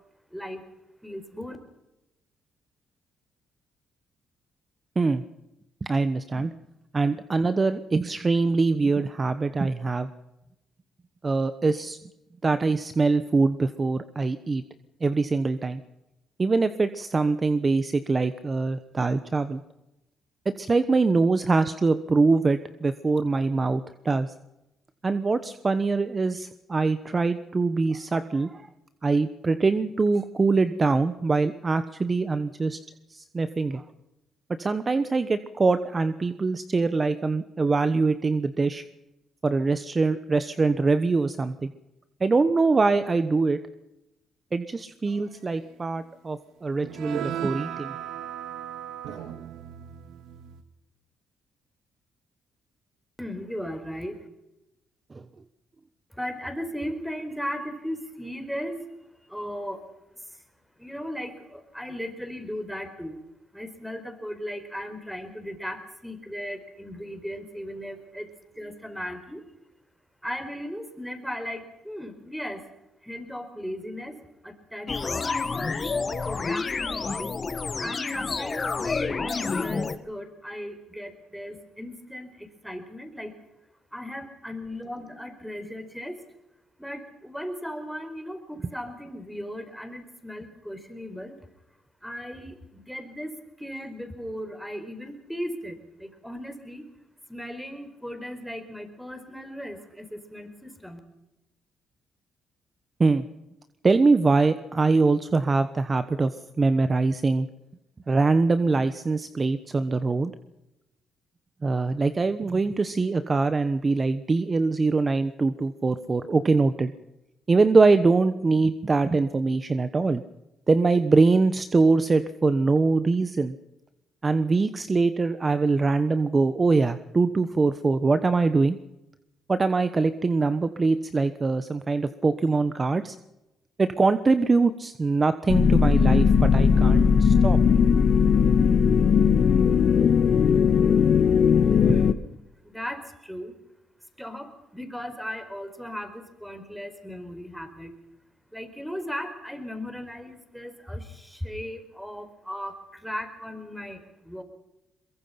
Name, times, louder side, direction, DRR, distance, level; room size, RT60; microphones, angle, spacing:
voice 1, 0.3-0.6 1.0-1.6 53.2-54.3 56.1-59.8 60.1-63.2 63.5-69.4 70.2-72.6 73.0-74.2 74.4-75.8 76.2-77.3 77.8-83.3 83.9-86.1 86.8-91.3 92.0-96.9 97.3-101.0 141.8-142.2 142.6-143.5 144.0-147.9 148.5-154.4, equal, ahead, 8 dB, 4.6 m, -37 dB
voice 2, 5.8-6.5 6.9-10.1 11.2-12.0 12.4-14.6 15.0-15.8 16.4-19.6 20.6-24.3 25.0-28.7 29.0-32.8 33.1-33.8 34.6-38.8 39.4-41.7 42.2-43.6 44.5-47.9 55.1-55.2 103.0-103.2 103.8-107.5 108.1-110.3 111.6-116.9 117.5-120.2 120.7-123.5 124.2-128.8 129.5-133.2 133.8-137.6, right 3 dB, 30° right, 11 dB, 1.1 m, -23 dB
sound 1, 46.8-50.6, right 10 dB, 85° right, 1.8 m, -36 dB
sound 2, 74.9-80.0, left 4 dB, 35° left, 1.7 m, -29 dB
sound 3, 135.5-142.1, left 6 dB, 60° left, 1.4 m, -19 dB
23.0 x 22.5 x 5.9 m, 0.92 s
cardioid pair, 90°, 0 cm